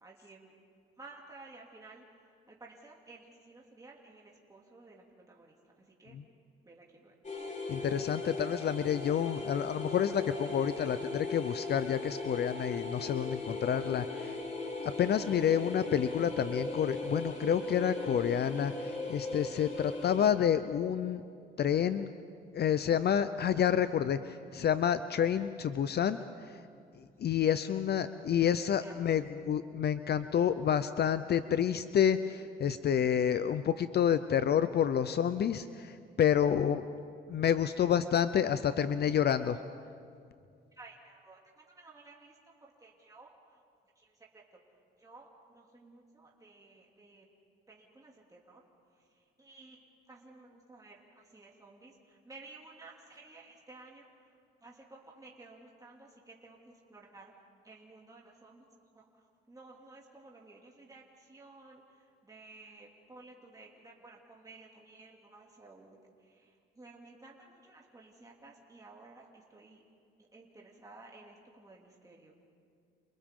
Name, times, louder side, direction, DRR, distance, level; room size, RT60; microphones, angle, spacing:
voice 1, 0.0-0.5 1.0-6.2 6.6-7.2 19.8-19.9 27.3-27.6 28.8-29.1 40.7-43.6 43.9-44.6 44.9-47.3 47.7-48.6 48.9-49.8 50.1-57.3 57.6-58.7 58.9-69.8 70.3-72.3, right 3 dB, 15° right, -2 dB, 2.9 m, -55 dB
sound 1, 7.2-20.3, left 3 dB, 35° left, 4.2 m, -38 dB
voice 2, 7.7-14.4 14.8-21.2 21.6-22.1 22.5-26.6 27.0-36.9 37.3-39.6, left 9 dB, 55° left, 12 dB, 0.7 m, -29 dB
29.5 x 28.0 x 3.8 m, 2.3 s
cardioid pair, 90°, 20 cm